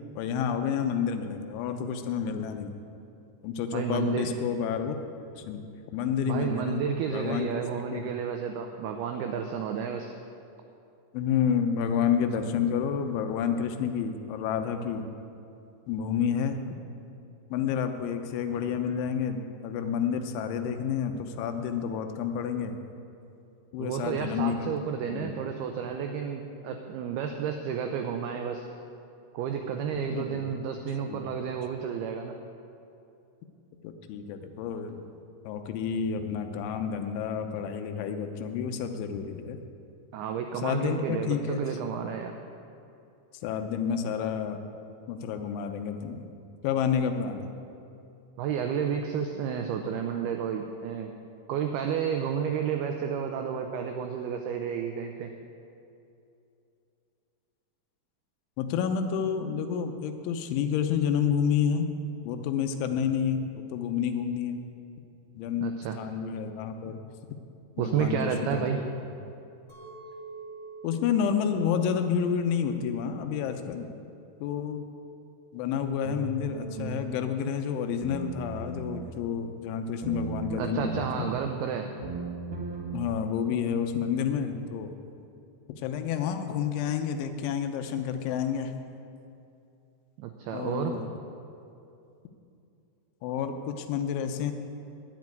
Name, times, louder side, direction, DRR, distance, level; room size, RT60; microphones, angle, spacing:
voice 1, 0.2-2.7 3.4-5.0 5.3-6.8 7.1-7.5 7.9-8.0 11.1-15.1 15.9-16.6 17.5-22.8 23.7-24.7 25.1-25.4 30.1-30.6 31.1-31.5 33.8-35.0 35.4-39.6 40.6-41.6 43.4-44.6 45.1-46.3 46.6-47.5 58.6-61.9 62.2-64.7 65.4-67.0 67.8-68.6 70.8-73.9 74.4-74.8 75.5-81.3 82.9-84.9 85.7-88.7 90.5-91.1 93.2-94.5, left 7 dB, 90° left, 7 dB, 3.2 m, -29 dB
voice 2, 3.7-4.3 6.2-10.1 23.8-28.7 29.3-32.4 40.1-42.3 48.4-51.1 51.5-55.3 65.6-66.0 67.8-68.8 80.6-81.9 90.2-90.9, right 7 dB, 90° right, 4 dB, 2.2 m, -31 dB
Chink clink, 69.7-74.9, right 3 dB, 15° right, 1.2 m, -48 dB
sound 1, 76.0-77.0 78.0-79.0 80.0-81.0 82.0-83.0, right 5 dB, 50° right, 1.5 m, -36 dB
10.5 x 7.4 x 9.2 m, 2.7 s
omnidirectional pair, 5.3 m